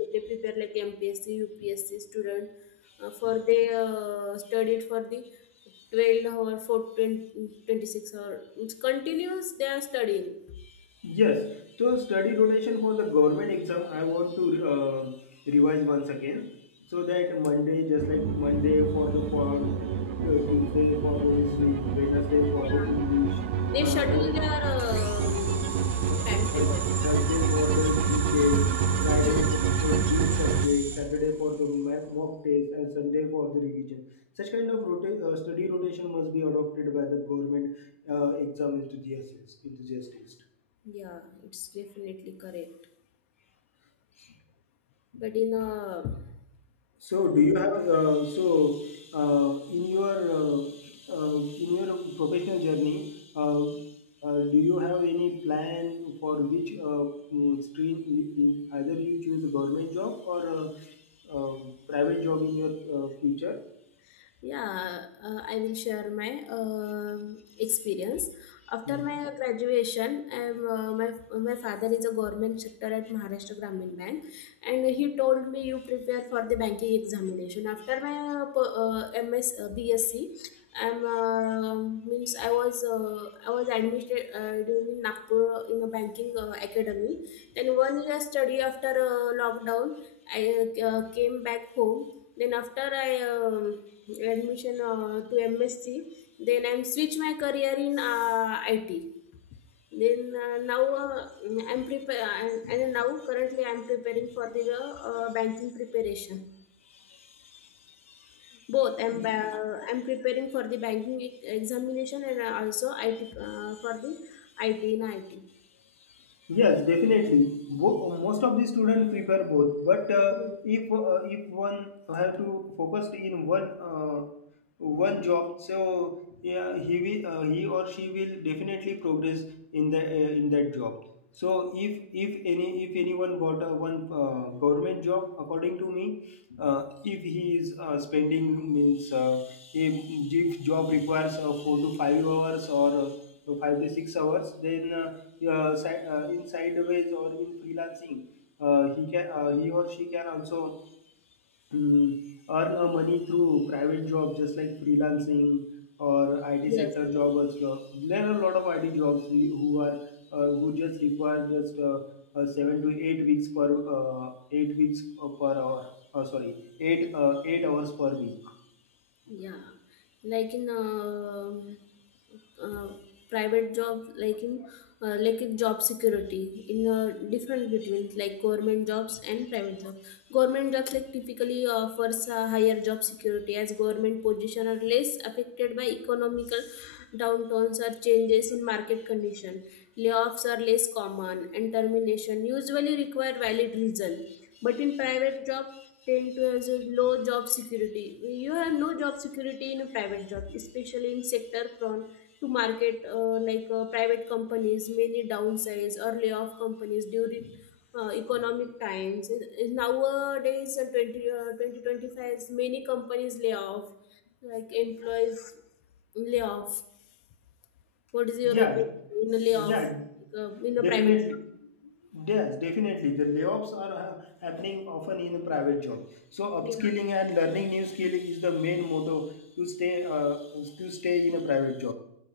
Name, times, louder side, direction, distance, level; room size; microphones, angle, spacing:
voice 1, 0.1-2.5 3.0-5.2 5.9-10.4 22.6-22.9 23.7-25.9 26.3-26.8 29.2-29.4 40.9-42.7 45.2-46.1 47.3-47.4 64.1-89.9 90.3-92.1 92.4-93.8 94.1-96.1 96.4-99.1 99.9-106.4 108.7-115.4 120.4-120.5 156.7-157.1 169.3-169.7 170.2-171.8 172.6-173.0 173.3-194.2 194.6-195.7 196.1-202.0 202.4-207.5 207.9-213.9 214.4-215.5 216.1-216.8 218.1-219.8 220.3-221.1 226.6-226.9, left 13 dB, 50° left, 0.9 m, -29 dB
voice 2, 11.0-16.5 16.9-19.9 20.2-23.4 23.8-24.3 26.1-26.3 26.5-28.7 29.0-34.0 34.4-37.7 38.0-39.2 39.6-40.1 45.1-45.2 47.0-53.8 54.2-60.9 61.2-63.6 68.9-69.1 102.6-102.7 107.1-107.2 107.5-107.6 108.1-108.2 108.5-108.6 109.1-109.3 116.5-124.3 124.8-126.2 126.4-131.0 131.4-136.2 136.5-143.2 143.5-148.2 148.6-150.7 151.7-152.2 152.5-155.7 156.0-160.0 160.3-162.0 162.3-168.4 218.4-218.8 219.5-220.0 220.8-221.4 222.1-226.1 226.3-231.9, left 5 dB, 80° left, 1.0 m, -27 dB
sound 1, 18.0-30.7, right 7 dB, 60° right, 0.8 m, -28 dB
sound 2, 24.8-31.9, right 4 dB, 30° right, 1.3 m, -37 dB
12.5 x 5.4 x 7.5 m
hypercardioid pair, 95°, 7 cm